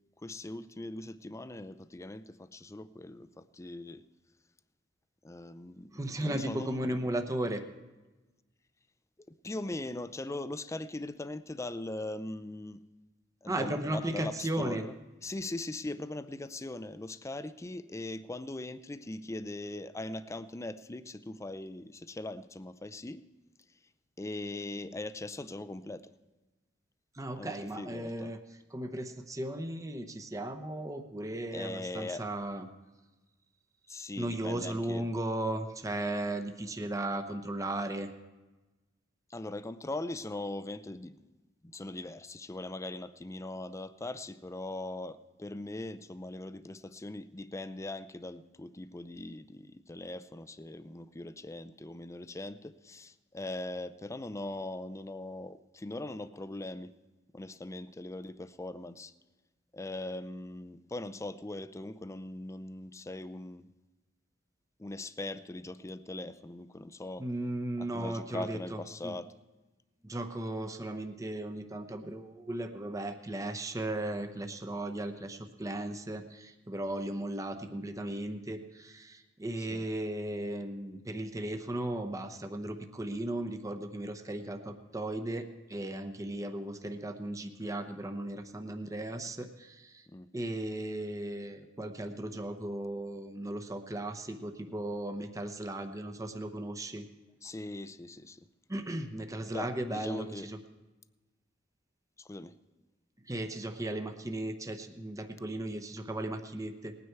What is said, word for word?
Queste ultime due settimane praticamente faccio solo quello, infatti ehm, Funziona mi tipo come un sono emulatore. più o meno, cioè lo, lo scarichi direttamente dal, ehm, Ah, è proprio dall'app dall'App Store. un'applicazione. Sì, sì, sì, sì, è proprio un'applicazione, lo scarichi e quando entri ti chiede hai un account Netflix e tu fai, se ce l'hai, insomma, fai sì e hai accesso al gioco completo. Ah, È ok, molto ma figo in realtà. eh, come prestazioni ci siamo oppure è E abbastanza sì, dipende noioso, anche. lungo, cioè difficile da controllare? Allora, i controlli sono ovviamente di- sono diversi, ci vuole magari un attimino ad adattarsi, però per me, insomma, a livello di prestazioni dipende anche dal tuo tipo di, di telefono, se è uno più recente o meno recente. Eh, però non ho, non ho- finora non ho problemi, onestamente, a livello di performance. Ehm, poi non so, tu hai detto comunque non, non sei un, un esperto di giochi del telefono, dunque non so Mm, a cosa hai no, ti ho giocato nel detto, passato. gioco solamente ogni tanto a Brawl, poi vabbè, Clash, eh, Clash Royale, Clash of Clans, che però li ho mollati completamente. Sì. E mm, per il telefono basta, quando ero piccolino mi ricordo che mi ero scaricato Aptoide e anche lì avevo scaricato un G T A che però non era San Andreas Mm. e qualche altro gioco, non lo so, classico tipo Metal Slug, non so se lo conosci. Sì, sì, sì, sì. Metal Slug è Beh, diciamo bello che ci che... giochi, Scusami. che ci giochi alle macchinette, cioè ci- da piccolino io ci giocavo alle macchinette.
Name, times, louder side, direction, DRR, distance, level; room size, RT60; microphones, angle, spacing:
voice 1, 0.2-4.0 5.2-7.0 9.3-12.8 13.4-14.9 15.2-23.2 24.2-26.1 27.4-28.3 31.5-32.3 33.9-35.1 39.3-41.3 41.6-56.9 57.3-59.1 59.7-63.7 64.8-67.3 67.8-69.3 79.6-79.9 90.1-90.3 97.4-98.5 99.5-100.5 102.2-102.5, left 2 dB, 15° left, 13 dB, 0.5 m, -40 dB
voice 2, 5.9-7.6 13.5-14.9 27.1-28.4 28.7-32.7 34.2-38.1 67.2-69.2 70.0-90.1 90.3-97.1 98.7-100.6 103.2-106.9, right 1 dB, 15° right, 6 dB, 0.8 m, -36 dB
19.5 x 9.5 x 4.6 m, 1.1 s
head